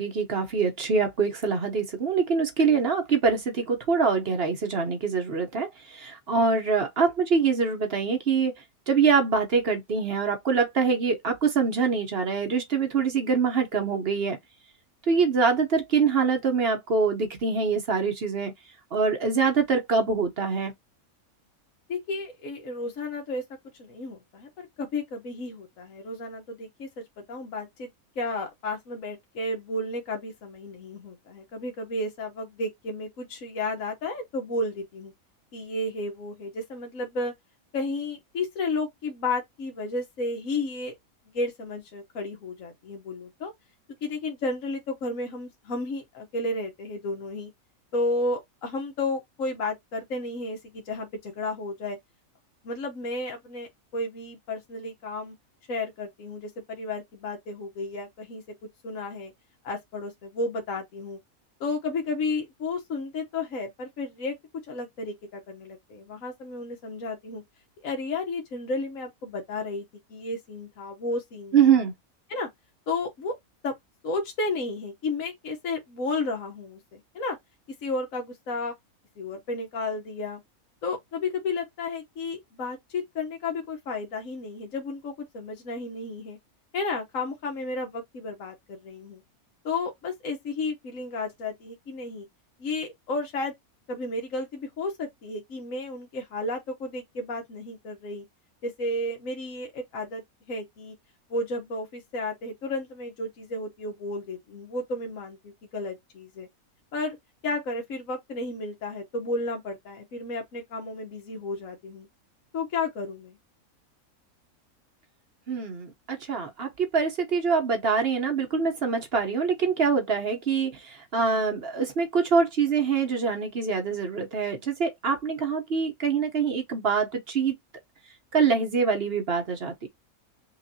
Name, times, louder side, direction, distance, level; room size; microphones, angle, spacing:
voice 1, 0.0-8.5 8.9-14.4 15.1-18.5 18.9-20.7 71.5-71.9 115.5-127.6 128.3-129.9, right 5 dB, 50° right, 1.0 m, -24 dB
voice 2, 21.9-23.4 23.8-27.9 28.2-35.1 35.5-37.3 37.7-40.9 41.3-43.5 44.0-47.5 47.9-52.0 52.6-55.3 55.7-58.4 58.8-59.3 59.6-61.2 61.6-64.4 64.7-67.4 67.8-71.8 72.3-72.5 72.9-73.3 73.6-73.7 74.0-77.4 77.8-78.7 79.2-80.4 80.8-86.4 86.7-89.2 89.6-92.3 92.6-93.5 93.9-98.2 98.6-100.2 100.5-100.9 101.3-106.5 106.9-107.2 107.4-112.1 112.5-113.4, left 2 dB, 65° left, 1.3 m, -32 dB
5.6 x 2.5 x 2.7 m
omnidirectional pair, 1.5 m